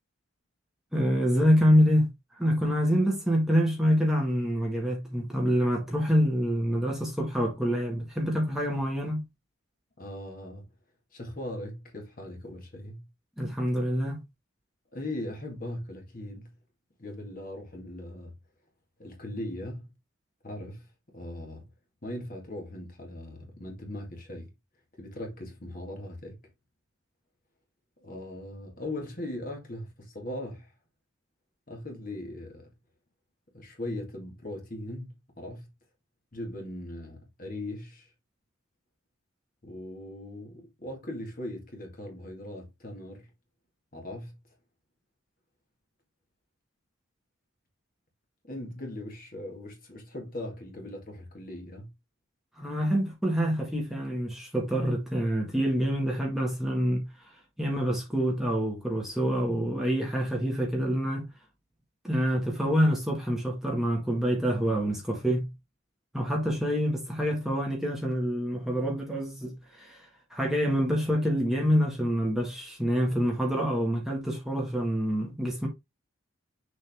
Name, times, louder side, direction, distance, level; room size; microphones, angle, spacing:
voice 1, 0.9-2.1 2.4-9.2 13.4-14.2 52.6-57.1 57.6-61.3 62.0-65.5 66.1-75.7, equal, ahead, 1.7 m, -26 dB
voice 2, 10.0-10.7 11.1-13.1 14.9-16.5 17.0-18.4 19.0-19.9 20.4-21.7 22.0-24.5 25.0-26.4 28.0-30.7 31.7-32.7 33.5-35.7 36.3-38.1 39.6-43.3 43.9-44.4 48.5-51.9, left 1 dB, 40° left, 2.0 m, -39 dB
6.6 x 4.1 x 3.5 m
head